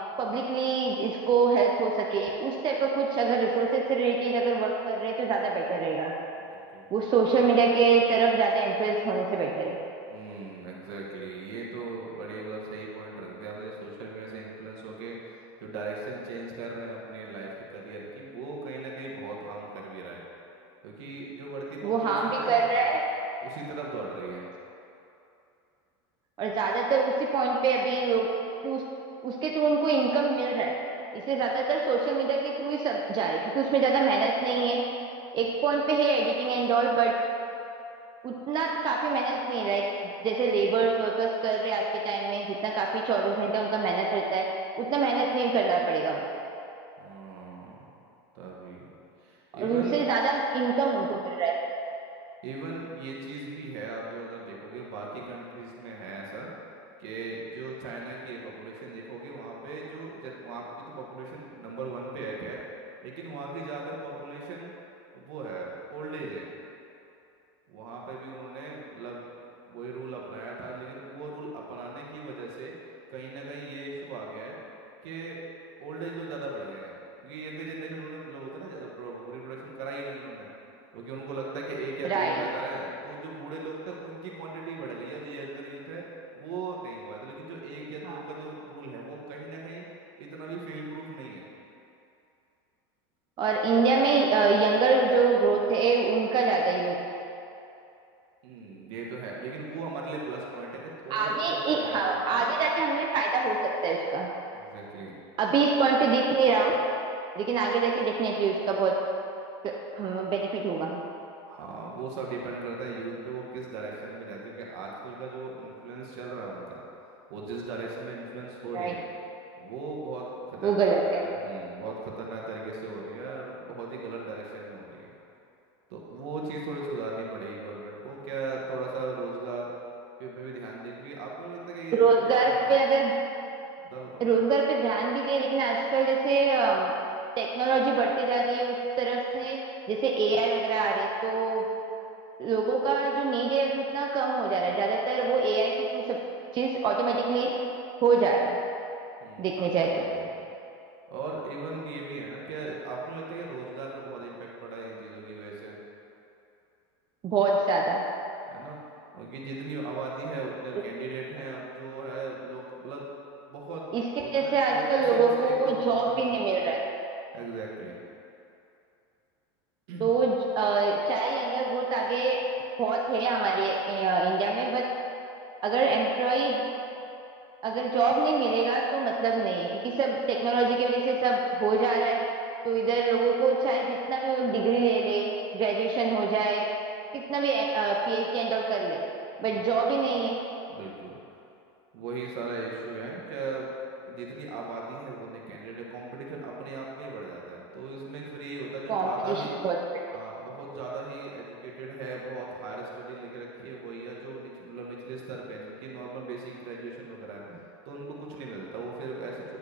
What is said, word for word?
Publicly जिसको help हो सके, उस टाइप का कुछ अगर रिसोर्सेज से रिलेटेड अगर वर्क कर रहे हैं तो ज़्यादा बेटर रहेगा। ओके। वो सोशल मीडिया के तरफ ज़्यादा इन्फ्लुएंस होने से बेटर है। हम्म, एग्जैक्टली exactly. ये तो बढ़िया, मतलब सही पॉइंट रख दिया आपने। सोशल मीडिया से इन्फ्लुएंस होके जो डायरेक्शन चेंज कर रहे हैं अपने लाइफ के करियर की, वो कहीं ना कहीं बहुत हार्म कर भी रहा है, क्योंकि जो बढ़ती वो हार्म भी पॉपुलेशन है कर रहा है उसी तरफ दौड़ रही है। और ज़्यादातर उसी पॉइंट पे अभी लोग उस उसके थ्रू उनको इनकम मिल रहा है। इसलिए ज़्यादातर सोशल मीडिया के थ्रू ही सब जा रहे हैं क्योंकि उसमें ज़्यादा मेहनत नहीं है। एक पॉइंट पे है एडिटिंग एंड ऑल, बट उतना काफी मेहनत नहीं, लाइक जैसे लेबर्स वर्कर्स कर रहे हैं आज के टाइम में, जितना काफी चौबीस घंटे उनका मेहनत रहता है, उतना मेहनत नहीं करना पड़ेगा उनको। हाँ, तभी और इवन उनसे ज्यादा इनकम उनको मिल रहा है। इवन ये चीज भी है, आप जो अगर देखोगे बाकी कंट्रीज में है ऐसा, कि जो चाइना की पॉपुलेशन देखोगे वहाँ पे जो जब वहाँ की तो पॉपुलेशन नंबर वन पे है खैर, लेकिन वहाँ की ज़्यादातर पॉपुलेशन वो है, ओल्ड एज है। वहाँ पे भी उन्होंने मतलब वही रूल अपनाया था, लेकिन वो रूल अपनाने की वजह से कहीं ना कहीं ये इशू आ गया है कि ओल्ड एज लोग ज़्यादा बढ़ गए हैं, क्योंकि यंग जनरेशन उन्होंने जो होता है ना रिप्रोडक्शन करा ही नहीं उन्होंने, क्योंकि उनको लगता है कि एक या दो राइट। बेहतर है। तो जो बूढ़े लोग थे उनकी क्वांटिटी बढ़ गई है, जो यंगर यूथ है वो नहीं हुआ था। लेकिन जो एक या दो का हाँ। जो रूल है वो कहीं ना कहीं इतना भी फेल प्रूफ नहीं है। और इंडिया में यंगर जो ग्रोथ है उनका ज्यादा ही होता है। हम्म, ये तो है, लेकिन वो हमारे लिए प्लस पॉइंट है कि थोड़ा सा आगे इ- पॉसिबल है हाँ, वो चीज़। आगे जाके हमें फायदा हो सकता है उसका। एग्जैक्टली। अभी इस पॉइंट पे दिख नहीं रहा, लेकिन आगे जाके डेफिनेटली उसका बहुत बेनिफिट होगा। हाँ, वो सब डिपेंड करता है यूथ पे, वो किस डायरेक्शन में जाते हैं, क्योंकि आजकल का जो इन्फ्लुएंस चल रहा है उनका, वो जिस डायरेक्शन में इन्फ्लुएंस हो रही राइट। है वो बहुत वो खतरनाक गलत है। है। हम्म, बहुत खतरनाक तरीके से हो रही है और बहुत ही गलत डायरेक्शन में हो रही है। तो वो चीज़ थोड़ी सुधारनी पड़ेगी गवर्नमेंट को, क्या थोड़ा सा रोजगार पे पे भी ध्यान दे, क्योंकि आपको नहीं लगता कि ये जो रोजगार पे हाँ, अगर बताओ बताओ। रोजगार पे ध्यान भी दे, लेकिन आजकल जैसे टेक्नोलॉजी बढ़ती जा रही है उस तरफ से, जैसे एआई वगैरह आ रहे, तो लोगों का जो नीड है अभी उतना कम हो जा रहा है, ज्यादातर वो एआई के थ्रू सब चीज ऑटोमेटिकली हो जा रहा है, हम्म, देखने बात तो जाए तो। सही है। और इवन ये भी है ना, क्या आपको नहीं लगता कि रोजगार पे बहुत इम्पेक्ट पड़ा है इन चीज़ों की वजह से, बहुत ज्यादा। है ना? क्योंकि जितनी आबादी है उतने कैंडिडेट हैं, अब जो है लोग मतलब बहुत इसकी वो वजह होता है से ना, आजकल लोगों सिलेक्शन को एकदम जॉब भी नहीं मिल रहा है। एग्जैक्टली। तो ज- अ, चाहे यंगर ग्रोथ आगे बहुत है हमारे अ, इंडिया में, बट अगर एम्प्लॉय अगर जॉब नहीं मिलेगा तो मतलब नहीं है, क्योंकि सब टेक्नोलॉजी की वजह से सब हो जा रहा है। तो इधर लोगों को चाहे जितना भी वो डिग्री ले ले, ग्रेजुएशन हो जाए, कितना भी पीएचडी एंड ऑल कर ले, बट जॉब ही नहीं है। बिल्कुल, वही सारा इशू है कि जितनी आबादी है वो उतने कैंडिडेट, कंपटीशन अपने आप में ही बढ़ जाता है। तो इसमें फिर ये होता है जो ज़्यादा ही कंपटीशन बहुत बढ़ गया। हाँ, बहुत ज़्यादा ही एजुकेटेड है, बहुत हायर स्टडी लेके रखी है वही है, जो निच, मतलब निचले स्तर पे है जिनकी नॉर्मल बेसिक ग्रेजुएशन वगैरह है, तो उनको कुछ नहीं मिलता। वो फिर ऐसे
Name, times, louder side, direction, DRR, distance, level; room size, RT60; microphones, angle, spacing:
voice 1, 0.2-6.2 6.9-9.8 21.8-23.0 26.4-28.3 28.6-28.8 29.2-30.7 31.1-34.8 35.3-37.1 38.2-39.8 40.2-44.5 44.8-46.3 49.6-51.6 82.0-82.4 88.0-88.2 93.4-97.0 101.1-104.3 105.4-106.8 107.4-109.0 109.6-111.0 118.7-118.9 120.6-121.2 131.9-133.1 134.2-136.9 137.4-141.6 142.4-146.2 146.5-147.5 148.0-148.6 149.4-149.9 157.2-158.0 163.9-164.0 164.3-166.8 170.0-172.4 172.8-174.9 175.6-176.6 177.6-182.2 182.6-186.7 187.1-189.0 189.4-190.4 198.9-200.0, right 4 dB, 35° right, -1 dB, 0.6 m, -25 dB
voice 2, 10.1-15.2 15.6-20.2 20.8-22.9 23.4-24.5 47.0-47.8 48.3-48.9 49.2-50.0 52.4-56.5 57.0-62.6 63.0-64.7 65.1-66.5 67.7-69.4 69.7-72.7 73.1-74.6 75.0-75.4 75.8-80.5 80.9-86.0 86.3-89.9 90.2-91.5 98.4-102.6 104.5-105.1 111.5-116.8 117.3-119.0 119.6-125.1 125.9-129.7 130.2-132.1 132.5-132.7 133.8-134.2 149.2-150.3 151.1-155.8 158.5-158.8 159.1-163.0 163.5-163.8 164.2-166.7 167.3-168.0 169.9-170.1 189.4-189.6 190.7-191.2 191.9-193.7 194.1-199.6 200.1-207.4 207.8-209.6, right 3 dB, 70° right, -2 dB, 1.4 m, -38 dB
9.2 x 4.6 x 3.4 m, 2.7 s
supercardioid pair, 115°, 14 cm